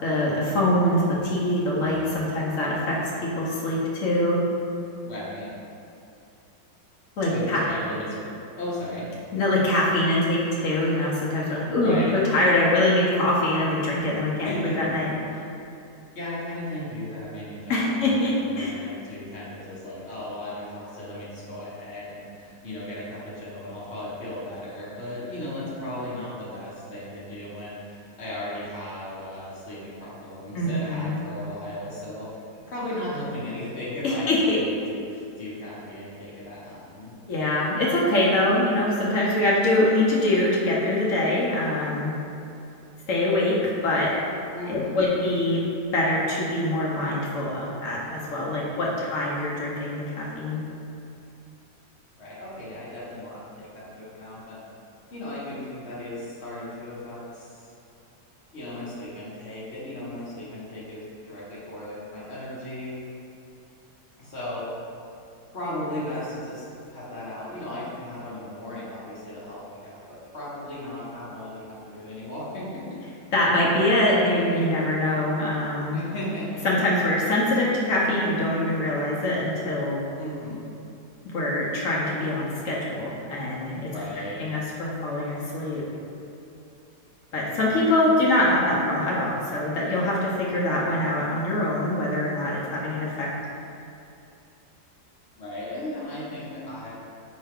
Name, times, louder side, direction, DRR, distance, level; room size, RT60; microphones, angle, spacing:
voice 1, 0.0-4.4 7.2-7.6 9.3-14.5 14.8-15.1 17.7-18.8 30.5-31.1 34.0-34.6 37.3-42.1 43.1-44.1 44.7-45.6 45.9-50.6 73.3-76.0 76.6-80.0 81.3-83.9 84.4-85.8 87.3-93.3, left 1 dB, 60° left, -5 dB, 0.9 m, -24 dB
voice 2, 5.0-5.5 7.3-9.1 11.7-12.2 14.4-15.0 16.1-37.1 44.5-45.0 52.2-54.6 55.1-57.7 58.5-63.0 64.2-64.6 65.5-66.6 66.9-72.9 75.9-76.6 80.2-80.6 83.9-84.5 95.4-96.9, left 1 dB, 45° left, -8 dB, 1.2 m, -36 dB
4.4 x 3.2 x 3.4 m, 2.7 s
omnidirectional pair, 1.9 m